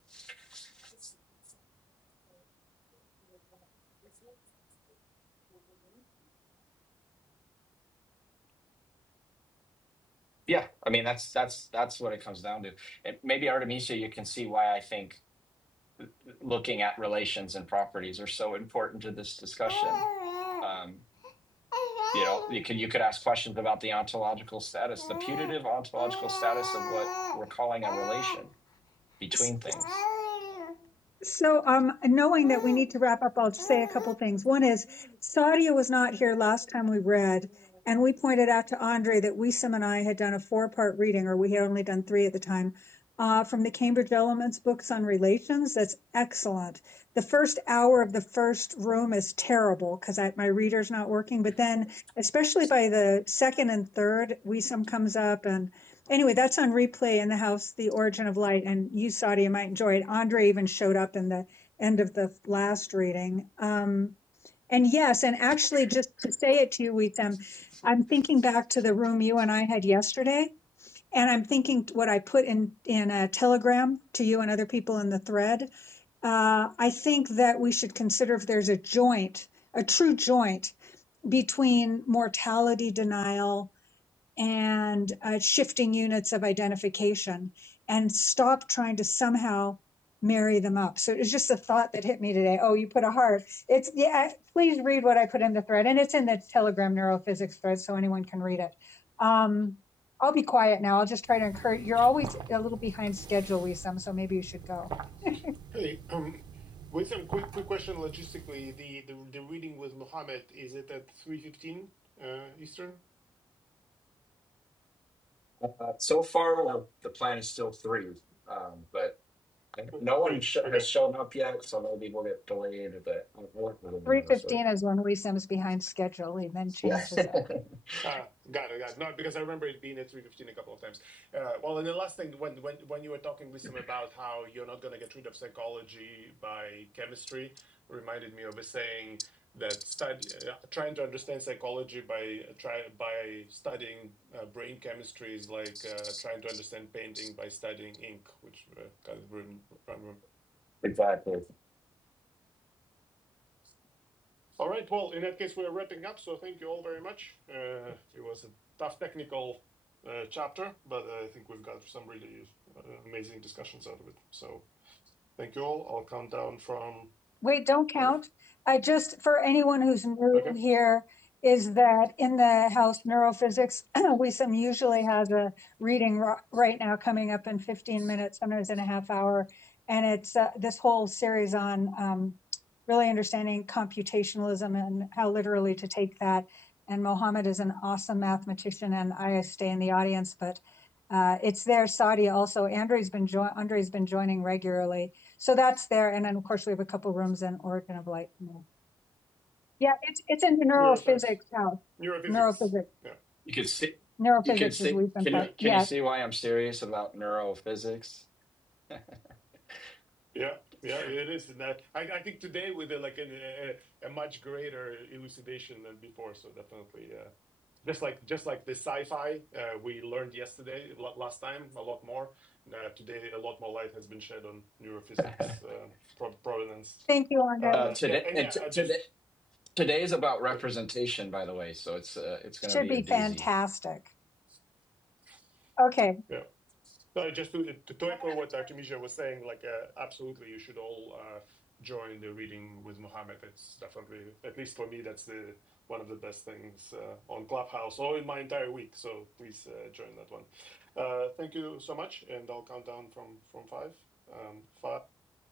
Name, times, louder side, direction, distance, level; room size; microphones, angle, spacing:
voice 1, 10.5-15.2 16.0-20.0 20.6-21.0 22.1-27.1 27.3-28.5 29.2-30.0 65.7-65.9 115.6-116.8 117.1-118.1 118.5-119.1 119.8-124.6 126.7-128.1 133.8-134.0 145.7-146.2 147.1-147.3 150.8-151.4 203.5-203.9 204.4-204.9 205.2-208.2 208.9-209.0 209.7-210.0 210.9-211.1 225.2-225.6 227.7-228.5 228.7-229.0 229.8-233.4, equal, 10° left, 1.3 m, -32 dB
Speech, 19.7-20.8 21.2-21.3 21.7-22.8 25.0-25.6 26.0-27.5 27.8-28.4 29.3-29.4 29.7-30.8 31.3-31.5 32.4-32.9 33.6-34.1, left 6 dB, 50° left, 0.9 m, -34 dB
voice 2, 31.2-37.5 37.9-42.7 43.2-55.7 56.1-61.4 61.8-64.1 64.7-70.5 70.8-79.5 79.7-80.9 81.2-83.7 84.4-89.8 90.2-99.8 100.2-104.9 105.2-105.6 124.1-127.0 167.4-168.3 168.7-171.0 171.4-179.5 179.9-182.3 182.9-190.5 191.1-195.1 195.4-198.3 199.8-201.8 202.3-202.8 204.2-205.9 227.1-227.8 232.7-234.0 235.8-236.2, left 4 dB, 30° left, 0.4 m, -27 dB
sound 1, 101.2-108.9, right 7 dB, 55° right, 0.7 m, -44 dB
voice 3, 105.7-106.6 106.9-111.9 112.2-113.0 119.9-120.9 128.0-139.2 139.5-149.6 149.9-150.2 154.5-158.5 158.8-159.6 160.0-165.0 165.4-167.1 168.0-168.1 170.3-170.5 172.9-173.0 178.0-178.1 200.7-201.3 202.0-202.7 203.0-203.2 205.3-205.5 210.3-217.3 217.8-225.9 226.2-227.0 227.6-228.9 230.5-230.6 234.5-234.6 235.3-235.4 236.3-236.5 237.1-245.6 245.9-255.0, right 3 dB, 15° right, 1.3 m, -40 dB
8.3 x 4.6 x 3.1 m
wide cardioid pair, 150°, 8 cm